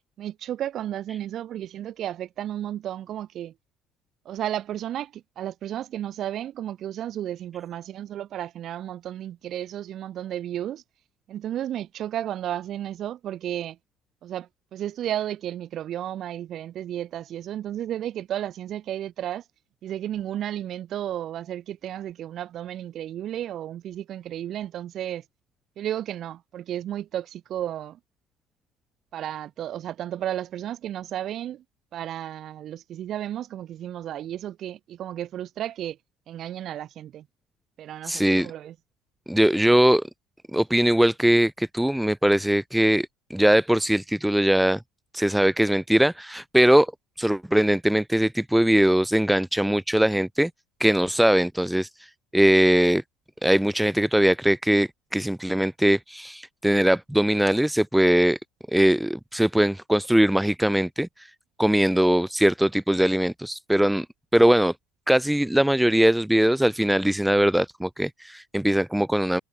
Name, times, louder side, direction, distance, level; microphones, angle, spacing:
voice 1, 0.2-3.5 4.2-10.8 11.3-13.8 14.2-19.4 19.8-25.2 25.8-28.0 29.1-31.6 31.9-36.0 36.3-37.3 37.8-38.7, right 11 dB, 45° right, 1.3 m, -33 dB
voice 2, 38.0-38.5 39.3-40.0 40.5-44.8 45.1-46.9 47.2-50.5 50.8-51.9 52.3-53.0 53.4-58.4 58.7-61.1 61.6-64.1 64.3-64.7 65.1-69.4, right 1 dB, 5° right, 0.3 m, -21 dB
hypercardioid pair, 70°, 0 cm